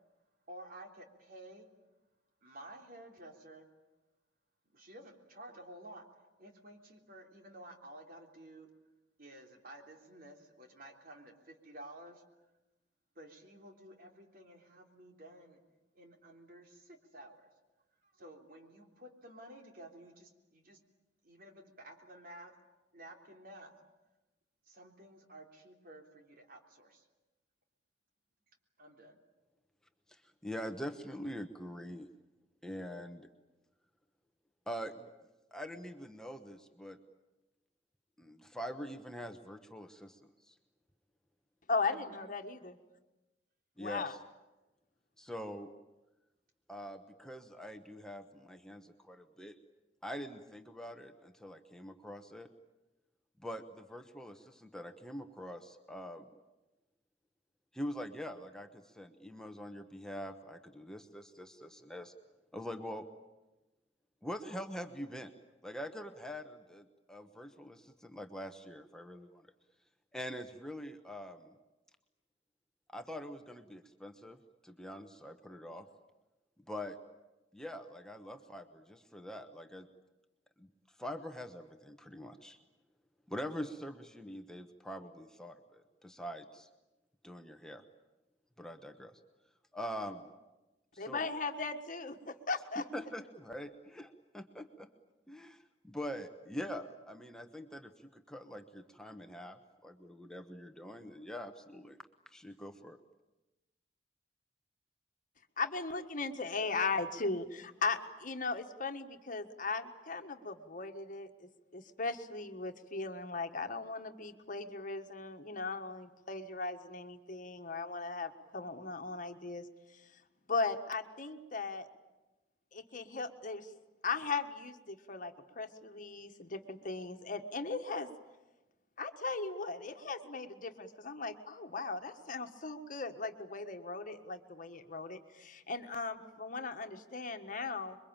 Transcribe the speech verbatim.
or I could pay my hairdresser. She doesn't charge a whole lot. It's way cheaper, even though I, all I got to do is buy this and this, which might come to fifty dollars. But she will do everything and have me done in under six hours. So when you put the money together, you just, you just, even if it's back of the math, napkin math, some things are cheaper for you to outsource. I'm done. Yeah, I definitely agree. And uh, I didn't even know this, but Fiverr even has virtual assistants. Oh, I didn't know that either. Yes. Wow. So uh, because I do have my hands on quite a bit, I didn't think about it until I came across it. But the virtual assistant that I came across, um, he was like, yeah, like I could send emails on your behalf. I could do this, this, this, this, and this. I was like, well, where the hell have you been? Like I could have had a, a, a virtual assistant like last year if I really wanted. And it's really, um, I thought it was going to be expensive, to be honest, so I put it off. But yeah, like I love Fiverr just for that. Like I, Fiverr has everything pretty much. Whatever service you need, they've probably thought of it besides doing your hair. But I digress. Um, they so, might have that too. Right? But yeah, I mean, I think that if you could cut like your time in half, like with whatever you're doing, then yeah, absolutely. You should go for it. I've been looking into A I too. I, you know, it's funny because I've kind of avoided it, especially with feeling like I don't want to be plagiarism. You know, I don't want to be plagiarizing anything, or I want to have come up with my own ideas. But I think that it can help. There's, I have used it for like a press release and different things, and and it has. I tell you what, it has made a difference because I'm like, oh wow, that sounds so good. Like the way they wrote it, like the way it wrote it. And um, from what I understand now,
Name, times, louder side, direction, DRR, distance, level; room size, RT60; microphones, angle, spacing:
voice 1, 0.5-1.7 2.4-3.7 4.7-6.0 6.4-8.7 9.2-12.2 13.1-15.6 15.9-17.5 18.0-20.8 21.2-22.5 22.9-23.7 24.6-27.1 28.8-29.2 41.9-42.3, right 1 dB, 55° right, 3 dB, 3.5 m, -53 dB
voice 2, 30.1-32.1 32.6-33.3 34.7-35.1 35.5-37.0 38.2-40.6 43.8-44.2 45.2-45.7 46.7-49.6 50.0-52.5 53.4-56.3 57.7-62.1 62.5-63.0 64.2-65.3 65.6-69.5 70.1-71.6 72.9-74.4 74.6-75.9 76.6-77.0 77.5-79.9 80.6-82.6 83.3-86.7 87.2-87.8 88.6-89.2 89.7-90.3 90.9-91.3 92.8-94.9 95.3-102.0 102.3-103.0, equal, 5° left, 5 dB, 1.1 m, -44 dB
voice 3, 41.7-42.8 43.8-44.1 91.0-92.8 105.6-119.7 119.9-120.2 120.5-121.9 122.7-123.7 124.0-128.1 129.0-138.0, left 4 dB, 50° left, 7 dB, 1.5 m, -38 dB
27.0 x 23.0 x 8.9 m, 1.0 s
head